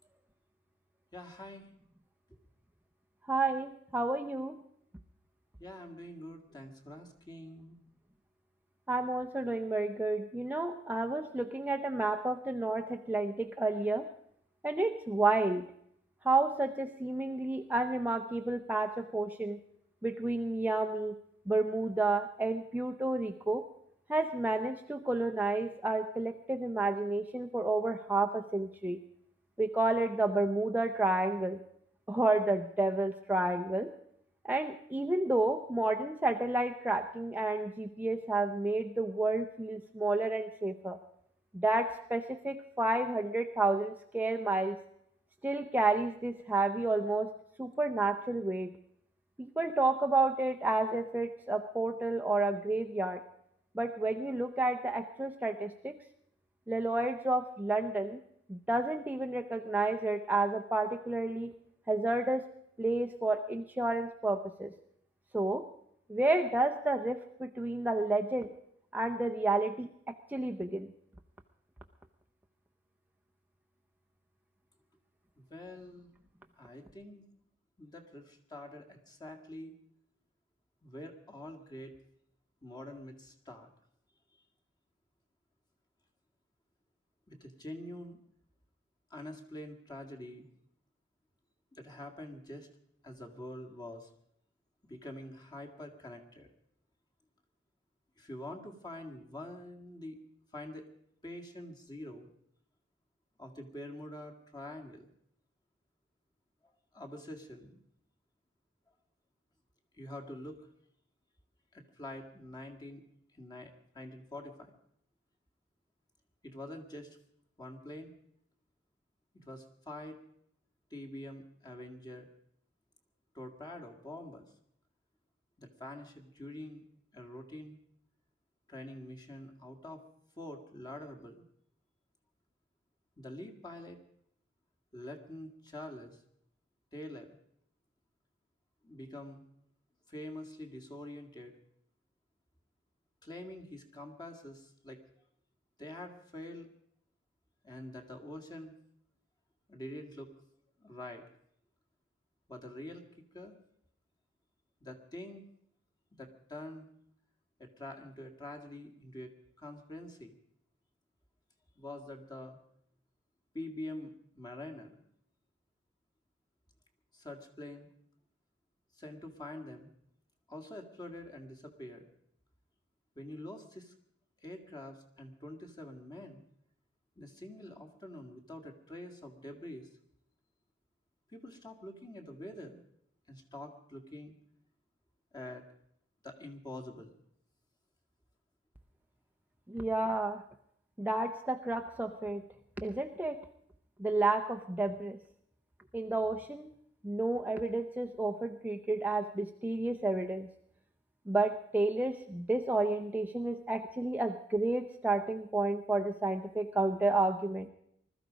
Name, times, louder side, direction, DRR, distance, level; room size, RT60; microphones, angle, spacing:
voice 1, 1.1-1.7 5.6-7.8 75.4-76.2 76.6-77.3 77.8-79.7 80.8-82.0 82.6-83.7 87.3-88.2 89.1-90.5 91.7-92.7 93.0-94.1 94.9-96.5 98.2-100.2 100.5-100.9 101.2-102.3 103.4-105.1 106.9-107.8 109.9-110.7 111.7-113.0 113.3-114.7 116.4-117.2 117.6-118.1 119.3-120.2 120.9-122.3 123.3-124.5 125.6-126.8 127.1-127.8 128.7-130.1 130.4-131.5 133.2-134.0 134.9-136.2 136.9-137.3 138.8-139.4 140.1-141.5 143.2-145.0 145.8-146.7 147.6-148.7 149.7-150.3 150.8-151.2 152.5-153.5 154.8-155.5 156.1-156.9 157.6-159.3 159.6-160.3 161.8-162.6 163.5-165.0 167.1-167.9 169.0-169.9 170.5-172.1 173.2-173.9 174.4-176.4 177.2-179.9 181.3-182.8 183.3-184.4 185.3-185.6 186.2-187.1, left 1 dB, 20° left, 2 dB, 2.0 m, -46 dB
voice 2, 3.3-4.6 8.9-14.1 14.6-15.7 16.2-19.6 20.0-21.2 21.5-23.6 24.1-29.0 29.6-31.6 32.1-33.9 34.4-41.0 41.5-44.8 45.4-47.3 47.6-48.7 49.4-53.2 53.7-56.0 56.7-58.2 58.5-61.5 61.9-62.5 62.8-64.7 65.3-65.7 66.1-68.5 68.9-70.9 189.7-190.4 191.0-192.4 192.8-193.4 194.0-195.2 195.9-196.7 197.0-200.5 201.3-207.7, right 2 dB, 10° right, 3 dB, 0.6 m, -31 dB
20.5 x 13.5 x 5.1 m, 0.72 s
head